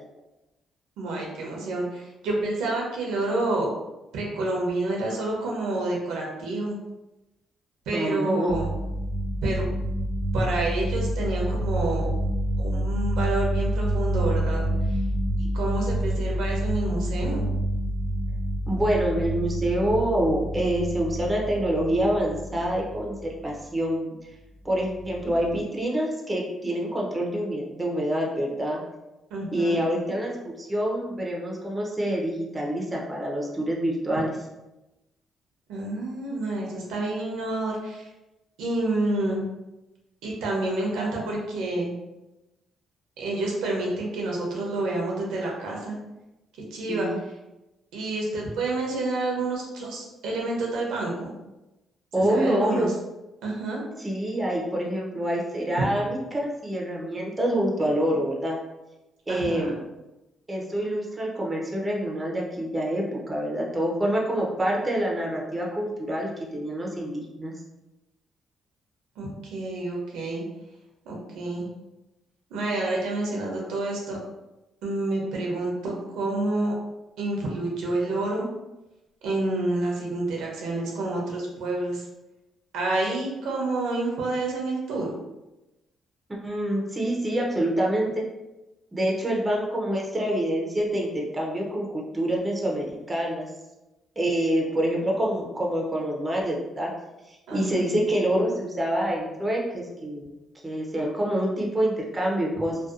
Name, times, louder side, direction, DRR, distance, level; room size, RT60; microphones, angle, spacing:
voice 1, 1.0-3.7 4.1-6.8 7.9-8.7 9.4-9.6 10.3-12.1 12.6-15.0 15.5-17.4 29.3-29.8 35.7-38.1 38.6-39.4 40.2-41.9 43.2-46.0 46.7-47.3 47.9-51.3 52.2-52.9 53.4-53.8 59.3-59.8 69.2-70.4 71.0-71.7 72.5-74.2 74.8-76.7 77.2-78.5 79.2-82.1 82.7-85.2 97.5-97.8, right 2 dB, 90° right, -2 dB, 0.6 m, -28 dB
voice 2, 7.9-8.5 18.7-24.1 24.6-28.8 29.5-34.3 46.9-47.2 52.1-52.9 54.0-58.6 59.3-59.8 60.5-67.5 86.3-88.2 88.9-93.5 94.2-96.9 97.3-100.3 100.6-102.8, right 1 dB, 20° right, -2 dB, 0.5 m, -26 dB
sound 1, 8.5-23.6 24.7-25.6, right 1 dB, 80° left, 1.2 m, -28 dB
2.6 x 2.2 x 2.4 m, 1.0 s
cardioid pair, 90°, 0 cm